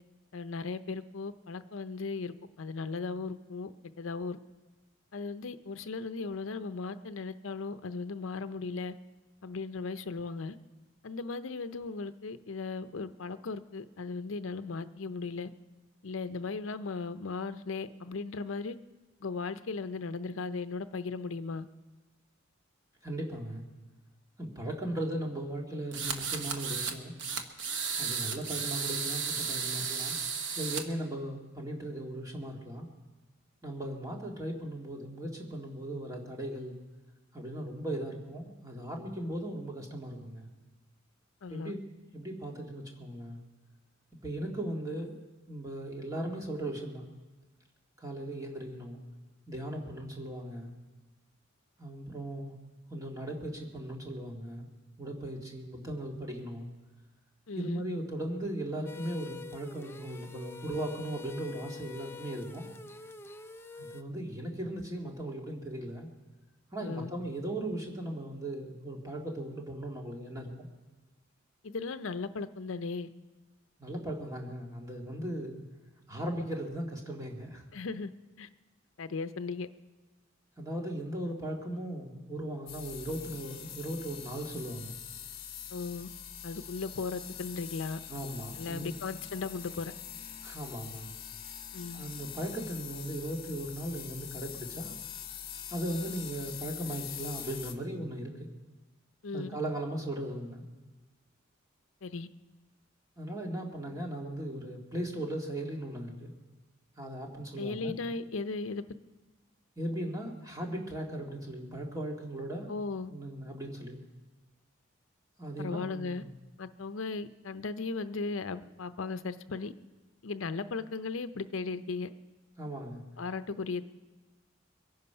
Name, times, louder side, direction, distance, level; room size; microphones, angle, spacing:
voice 1, 0.3-3.7 4.0-4.4 5.1-8.9 9.4-10.6 11.0-15.5 16.0-18.8 19.2-21.7 41.4-41.7 57.5-57.8 66.8-67.1 71.6-73.1 77.7-78.1 78.4-78.5 79.0-79.7 85.7-86.1 86.4-88.0 88.6-89.9 91.7-92.1 99.2-99.5 102.0-102.3 107.6-108.8 112.7-113.1 115.6-116.2 116.6-119.7 120.2-122.1 123.2-123.8, left 4 dB, 70° left, 0.6 m, -37 dB
voice 2, 23.0-23.6 24.4-27.1 28.0-30.2 30.6-32.9 33.6-36.8 37.3-40.5 41.5-41.8 42.1-43.4 44.2-45.2 45.5-47.1 48.0-49.0 49.5-50.7 51.8-52.5 52.9-54.7 55.0-56.7 57.6-62.6 63.8-66.1 66.7-70.7 73.8-75.6 76.1-77.7 80.6-85.0 88.1-89.1 90.4-91.1 91.9-94.9 95.7-98.5 99.3-100.6 103.2-106.3 107.0-108.0 109.8-112.7 113.1-114.0 115.4-116.3 122.6-123.0, right 1 dB, 15° right, 1.9 m, -38 dB
sound 1, 25.9-26.9 27.2-30.8, right 5 dB, 60° right, 1.1 m, -34 dB
sound 2, 58.9-64.0, left 4 dB, 10° left, 0.4 m, -46 dB
sound 3, 82.7-97.7, left 9 dB, 50° left, 1.5 m, -44 dB
23.0 x 9.5 x 5.6 m
head